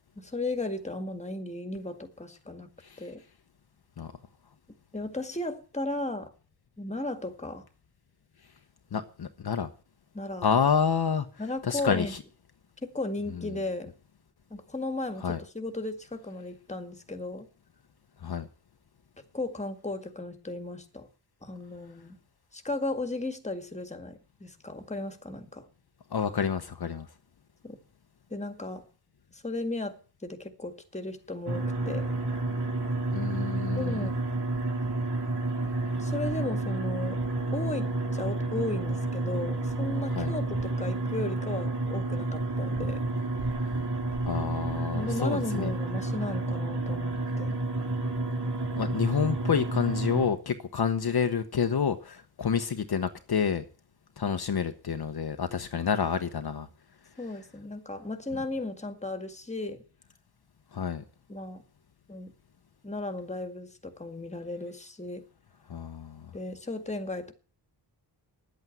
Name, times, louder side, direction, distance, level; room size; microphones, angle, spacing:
voice 1, 0.2-2.7 3.0-3.2 4.9-6.3 6.8-7.7 10.1-10.5 11.4-12.1 12.8-13.9 14.5-17.5 19.3-21.1 21.4-22.2 22.5-25.7 27.6-27.8 28.3-28.9 29.3-32.1 33.7-34.2 36.0-37.2 37.5-43.0 44.9-47.6 57.2-59.8 61.3-61.6 62.1-62.3 62.8-65.2 66.3-67.3, left 2 dB, 15° left, 2.0 m, -35 dB
voice 2, 8.9-9.7 10.4-11.3 11.6-12.2 13.3-13.5 15.2-15.4 18.2-18.5 26.1-27.1 33.1-34.1 40.1-40.3 43.6-43.7 44.2-45.7 48.7-53.6 54.2-56.7 60.7-61.0 65.7-66.3, left 7 dB, 60° left, 1.0 m, -29 dB
sound 1, 31.5-50.3, right 2 dB, 65° right, 3.3 m, -30 dB
10.5 x 8.4 x 9.1 m
wide cardioid pair, 110°, 43 cm